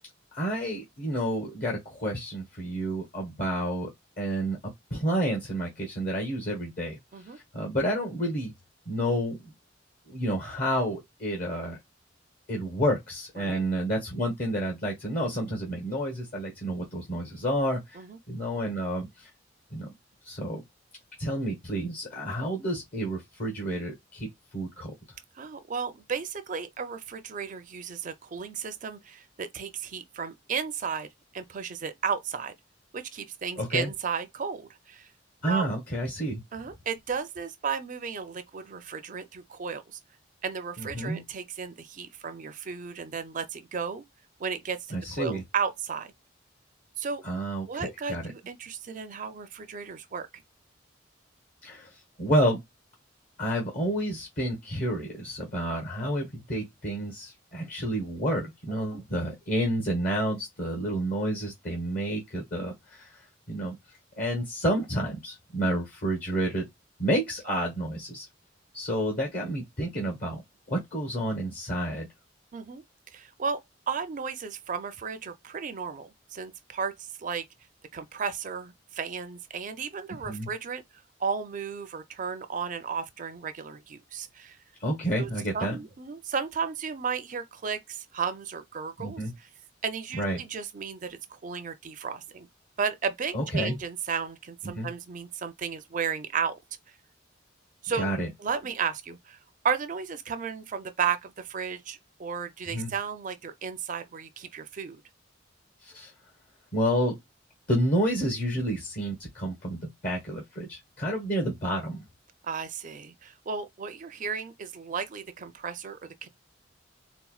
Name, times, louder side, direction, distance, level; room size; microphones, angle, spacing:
voice 1, 0.3-3.9 4.2-4.6 4.9-7.0 7.5-8.5 8.9-9.5 10.1-11.8 12.5-18.0 18.3-19.3 19.7-19.9 20.2-20.6 21.2-24.9 33.6-33.9 35.4-36.4 40.8-41.2 44.9-45.4 47.2-48.3 51.6-52.6 53.4-63.8 64.2-66.7 67.0-68.2 68.7-70.4 70.7-72.1 80.3-80.5 84.8-85.8 89.0-89.3 90.1-90.4 93.3-93.8 94.8-94.9 97.9-98.3 102.7-102.9 105.8-106.1 106.7-107.2 107.7-112.0, equal, 50° left, 1.1 m, -30 dB
voice 2, 25.4-32.5 32.9-35.1 35.5-35.7 36.5-40.0 40.4-44.0 44.4-46.1 47.0-47.2 47.7-50.3 58.7-59.0 72.5-72.8 73.1-73.6 73.9-77.4 77.9-80.8 81.2-84.6 85.2-89.5 89.8-92.5 92.8-96.6 97.8-98.1 98.4-99.4 99.6-105.0 112.4-116.3, right 6 dB, 45° right, 0.5 m, -34 dB
4.3 x 2.1 x 2.3 m
head